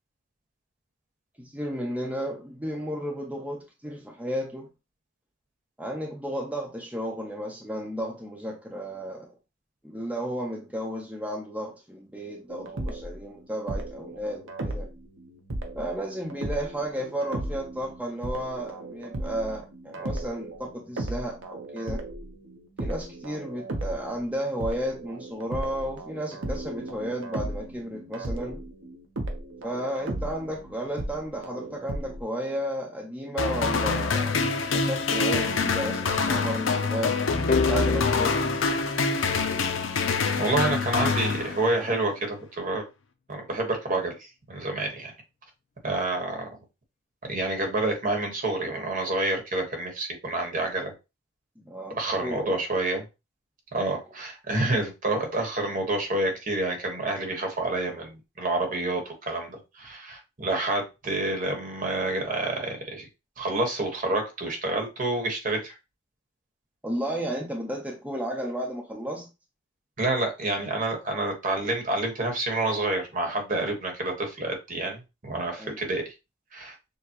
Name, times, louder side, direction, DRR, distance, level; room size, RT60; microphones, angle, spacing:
voice 1, 1.4-4.7 5.8-9.3 9.8-14.9 15.7-22.0 22.8-28.6 29.6-34.4 34.7-37.2 37.7-38.4 51.6-52.5 66.8-69.3 75.6-75.8, equal, 5° right, -2 dB, 0.7 m, -33 dB
sound 1, 12.5-13.2 13.7-32.2, right 1 dB, 80° right, 0.9 m, -36 dB
sound 2, 33.4-42.0, left 4 dB, 90° left, 0.6 m, -26 dB
sound 3, 37.5-40.3, left 5 dB, 40° left, 0.4 m, -30 dB
voice 2, 40.4-42.9 43.3-44.1 44.5-45.1 45.8-46.5 47.2-50.9 52.0-53.0 53.7-63.1 63.4-65.7 70.0-76.0 76.5-76.7, right 2 dB, 45° right, 3 dB, 1.3 m, -28 dB
6.6 x 2.2 x 2.9 m, 0.26 s
head